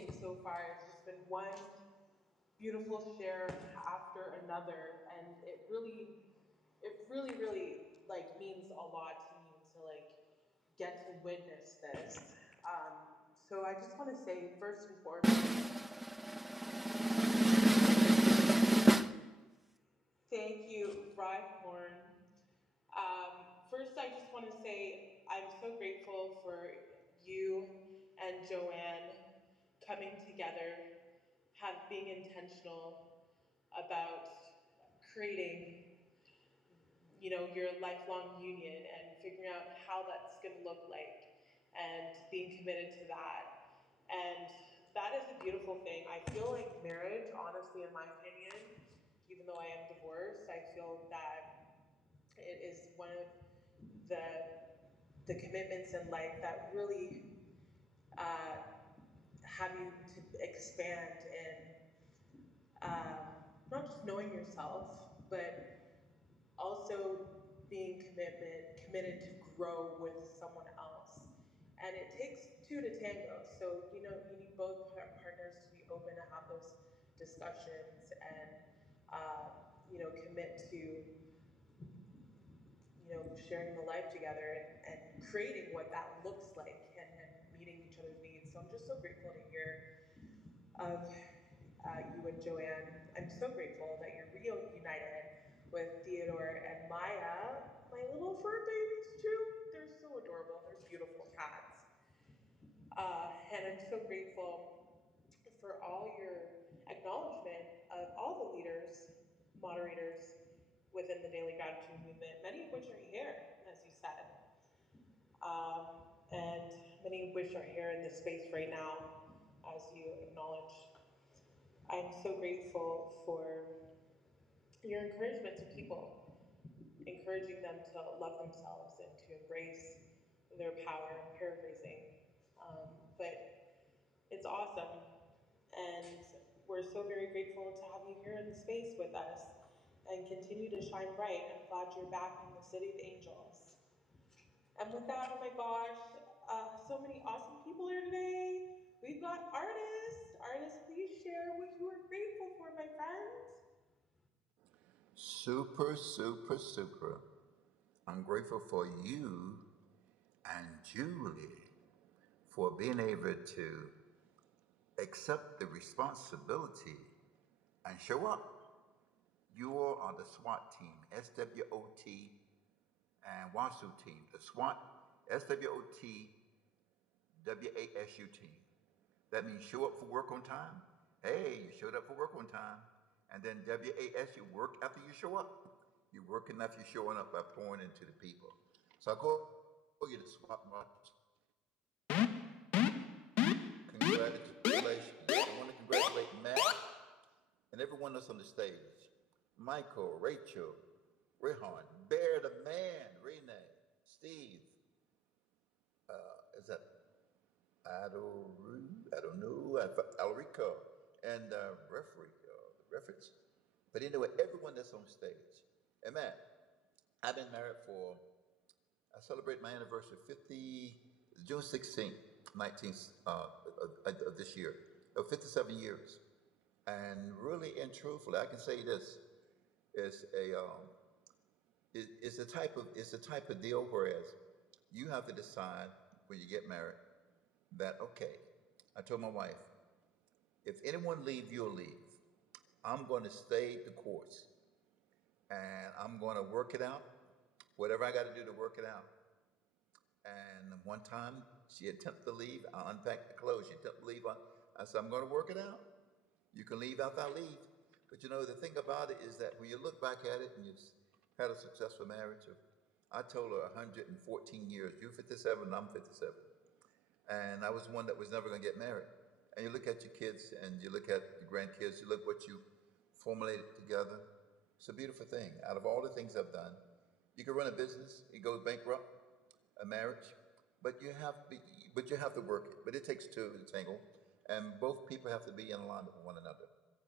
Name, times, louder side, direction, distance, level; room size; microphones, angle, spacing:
voice 1, 0.0-1.7 2.6-6.1 6.8-10.0 10.8-13.1 13.4-15.5 20.3-22.2 22.9-25.0 25.3-27.7 28.2-29.2 29.8-30.9 31.5-33.0 33.7-34.5 35.0-35.8 36.2-41.1 41.5-43.5 44.1-49.0 49.3-51.5 52.4-53.3 53.7-54.7 55.1-57.7 58.1-61.7 62.0-65.8 66.2-66.3 66.5-71.3 71.6-76.7 77.2-89.8 90.1-101.6 102.3-102.4 102.6-104.7 105.3-105.4 105.6-106.5 106.9-109.1 109.5-110.5 110.9-114.4 115.4-116.0 116.3-123.9 124.8-126.1 126.8-130.0 130.5-132.1 132.6-133.4 134.3-135.1 135.7-143.7 144.3-144.5 144.8-148.6 149.0-153.4, left 2 dB, 20° left, 4.1 m, -46 dB
voice 2, 15.2-19.1, right 1 dB, 5° right, 1.2 m, -30 dB
voice 3, 155.2-157.2 158.1-159.6 160.4-161.7 162.5-163.9 165.0-167.1 167.8-168.4 169.5-172.3 173.2-174.7 175.3-176.3 177.4-178.6 179.3-180.8 181.2-182.8 183.3-185.5 186.1-188.5 189.0-189.4 190.0-190.8 193.9-196.6 197.7-198.9 199.6-200.8 201.4-203.7 204.1-204.6 206.1-206.8 207.8-209.9 210.2-210.8 211.2-213.3 213.9-215.4 216.0-216.3 217.2-218.2 219.1-220.2 220.5-220.9 221.4-222.1 222.5-224.7 225.1-226.2 226.9-229.2 229.9-230.9 231.9-234.3 234.9-235.9 236.3-236.9 237.7-238.4 238.9-239.6 240.6-242.0 242.8-244.5 245.5-247.0 247.8-249.0 250.2-251.4 251.7-254.4 254.7-255.8 256.5-257.6 258.2-260.9 261.4-262.6 263.1-266.3 267.3-269.1 269.5-272.6 273.2-274.2 274.8-276.8 277.4-279.0 279.8-280.3 280.8-284.0 284.4-286.6, right 13 dB, 75° right, 1.5 m, -42 dB
Game jump Sound, 192.1-192.4 192.7-193.0 193.4-193.7 194.0-194.2 194.6-194.8 195.3-195.4 195.9-196.1 196.6-196.7, left 12 dB, 70° left, 1.6 m, -31 dB
25.0 x 22.0 x 9.3 m
cardioid pair, 150°, 3 cm